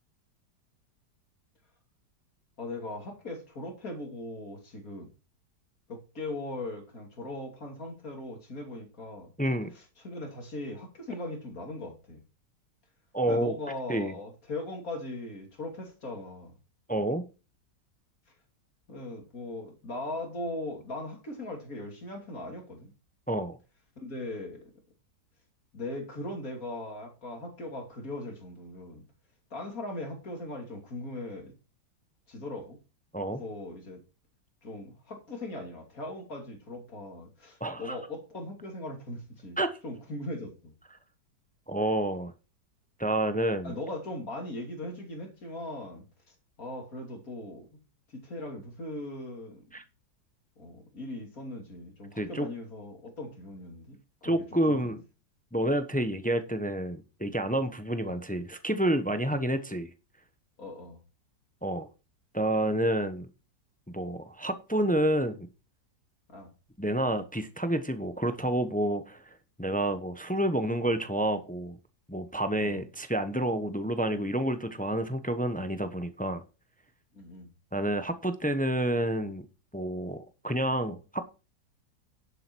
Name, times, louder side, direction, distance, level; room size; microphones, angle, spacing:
voice 1, 2.6-5.1 5.9-9.3 9.7-12.2 13.3-16.6 18.9-22.9 24.0-24.7 25.7-29.0 29.5-31.5 32.3-32.8 33.4-34.0 34.6-39.6 39.8-40.7 43.6-47.8 48.1-49.6 50.6-55.0 58.0-58.2 59.3-59.5 60.6-61.0 66.3-66.5 72.6-72.8 77.1-77.5, left 2 dB, 50° left, 3.2 m, -39 dB
voice 2, 9.4-9.7 13.1-13.5 13.9-14.1 16.9-17.2 23.3-23.6 33.1-33.4 37.6-38.0 39.6-39.7 41.7-42.3 43.0-43.7 49.7-49.8 52.2-52.5 54.2-55.0 55.5-59.9 61.6-61.9 62.3-63.3 63.9-65.5 66.8-69.2 69.6-71.8 72.1-76.4 77.7-79.4 79.7-81.2, right 1 dB, 10° left, 0.5 m, -29 dB
11.0 x 7.8 x 4.6 m
omnidirectional pair, 1.9 m